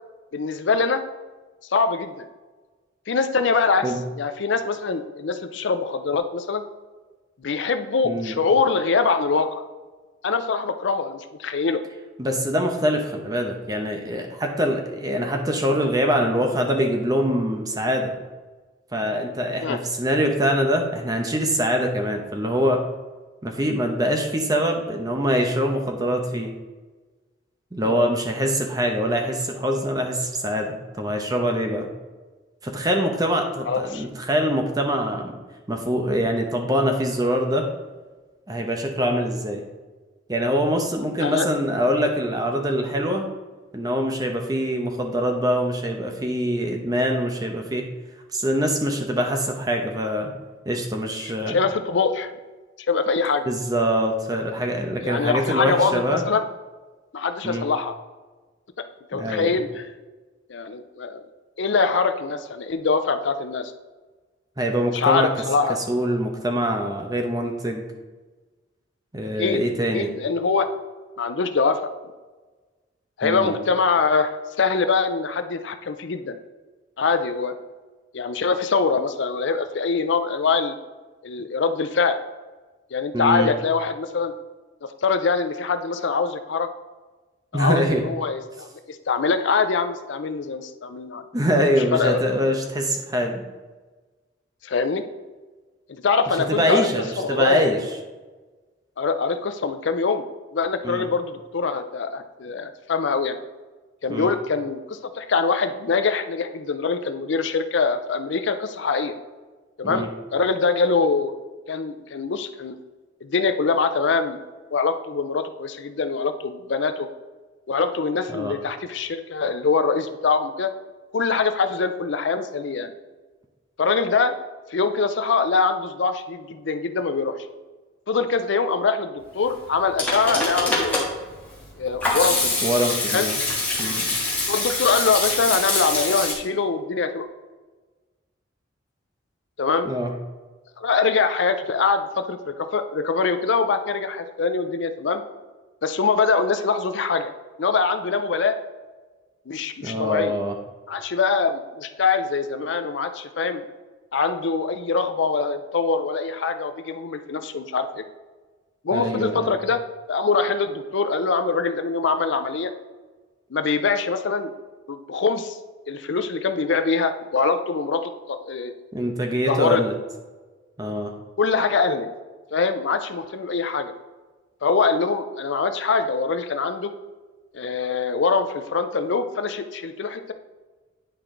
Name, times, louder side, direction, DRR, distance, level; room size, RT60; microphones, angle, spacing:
voice 1, 0.3-1.0 1.7-2.3 3.1-3.9 4.2-6.6 7.4-9.6 10.2-11.8 19.6-19.8 27.8-28.0 33.7-34.0 41.2-41.5 51.4-52.3 52.9-53.5 55.0-56.5 57.1-57.9 59.1-59.9 60.5-61.2 61.6-63.7 64.9-65.8 69.4-69.6 69.9-70.7 71.2-71.9 73.2-76.4 77.0-77.5 78.1-80.8 81.2-82.2 82.9-84.3 84.8-86.7 87.5-91.2 91.9-92.2 94.6-95.0 95.9-96.9 97.2-97.7 99.0-100.3 100.5-103.4 104.0-109.1 109.8-110.1 110.3-111.3 111.7-112.7 113.2-114.4 114.7-117.1 117.7-120.7 121.1-122.9 123.8-124.4 124.7-127.4 128.1-131.0 131.8-132.6 133.1-133.3 134.5-137.3 139.6-139.9 140.8-145.2 145.8-147.3 147.6-148.6 149.5-150.4 150.9-153.6 154.1-158.0 158.8-159.8 160.1-162.7 163.5-164.5 164.9-165.6 165.9-168.7 169.5-169.8 171.4-172.1 172.5-173.9 174.6-176.9 177.5-180.3, left 4 dB, 70° left, 9 dB, 0.5 m, -23 dB
voice 2, 8.0-8.4 12.2-18.1 18.9-22.8 23.4-26.5 27.7-31.9 32.6-35.3 35.7-37.7 38.5-39.6 40.3-43.3 43.7-47.9 48.3-50.3 50.7-51.6 53.5-56.2 57.4-57.6 59.1-59.6 64.6-65.3 65.9-67.9 69.1-70.1 73.2-73.6 83.1-83.5 87.5-88.0 91.3-93.4 96.5-97.8 100.8-101.1 104.1-104.3 109.8-110.1 118.3-118.5 132.6-133.4 133.8-134.0 139.8-140.1 149.8-150.5 158.9-159.6 168.9-169.9 170.8-171.1, equal, 20° right, 3 dB, 0.9 m, -24 dB
Hands / Sink (filling or washing), 129.7-136.3, left 2 dB, 10° left, 1.4 m, -24 dB
10.0 x 4.5 x 3.8 m, 1.3 s
head